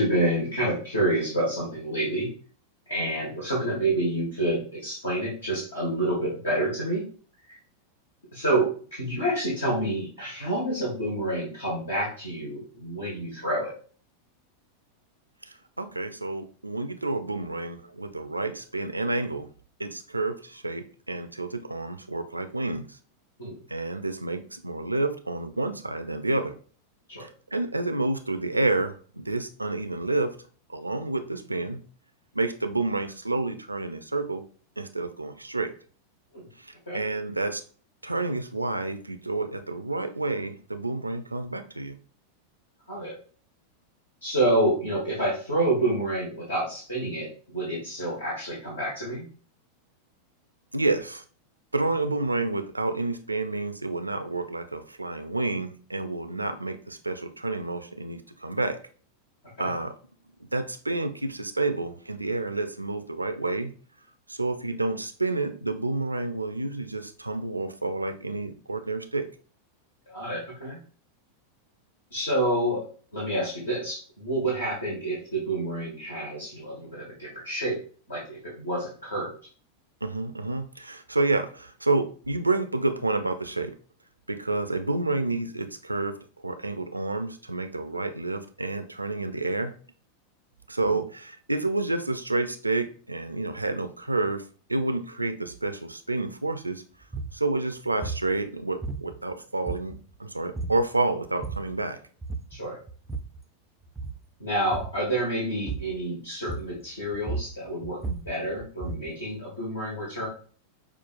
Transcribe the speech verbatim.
Been kind of curious about something lately and was hoping that maybe you could explain it just a little bit better to me. So, could you actually tell me how does a boomerang come back to you when you throw it? Okay, so when you throw a boomerang with the right spin and angle, its curved shape and tilted arms work like wings. Hmm, And this makes more lift on one side than the other. sure. And as it moves through the air, this uneven lift, along with the spin, makes the boomerang slowly turn in a circle instead of going straight. Hmm, okay. And that's turning is why, if you throw it at the right way, the boomerang comes back to you. Got it. So, you know, if I throw a boomerang without spinning it, would it still actually come back to me? Yes, throwing a boomerang without any spin means it will not work like a flying wing and will not make the special turning motion it needs to come back. Okay. Uh, that spin keeps it stable in the air and lets it move the right way. So if you don't spin it, the boomerang will usually just tumble or fall like any ordinary stick. Got it. Okay. So let me ask you this. What would happen if the boomerang has, you know, a little bit of a different shape? Like if it wasn't curved? hmm hmm So yeah, so you bring up a good point about the shape because a boomerang needs its curved or angled arms to make the right lift and turning in the air. So if it was just a straight stick and you know had no curve, it wouldn't create the special spinning forces. So it would just fly straight wi- without falling. I'm sorry, or fall without coming back. Sure. Now, are there maybe any certain materials that would work better for making a boomerang return?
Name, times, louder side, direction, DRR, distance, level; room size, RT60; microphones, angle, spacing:
voice 1, 0.0-2.3 2.9-7.0 7.5-7.6 8.3-13.7 23.4-23.6 27.1-27.3 36.3-36.5 36.9-37.0 42.9-43.1 44.2-49.2 59.6-59.7 70.1-70.8 72.1-72.9 73.1-77.8 78.1-79.3 90.9-91.0 102.5-102.8 104.4-110.3, right 1 dB, 70° left, -5 dB, 1.3 m, -28 dB
voice 2, 15.4-19.5 19.8-23.0 23.7-26.5 27.2-30.4 30.7-31.8 32.3-34.4 34.8-35.7 36.6-37.6 38.0-42.0 50.7-51.2 51.7-58.8 59.6-59.9 60.5-63.7 64.3-69.3 80.0-83.7 84.3-86.2 86.4-89.7 90.7-94.4 94.7-96.8 97.3-102.0, right 2 dB, 85° right, 8 dB, 0.3 m, -29 dB
sound 1, 97.0-97.4 98.0-98.3 98.8-99.3 99.7-100.1 100.6-100.9 101.2-101.8 102.2-102.6 102.9-103.4 103.9-104.3 104.7-105.0 105.7-106.0 106.5-106.9 107.1-109.2, right 4 dB, 10° right, 0.3 m, -34 dB
5.7 x 2.4 x 2.3 m, 0.41 s
figure-of-eight pair, 90°, 0 cm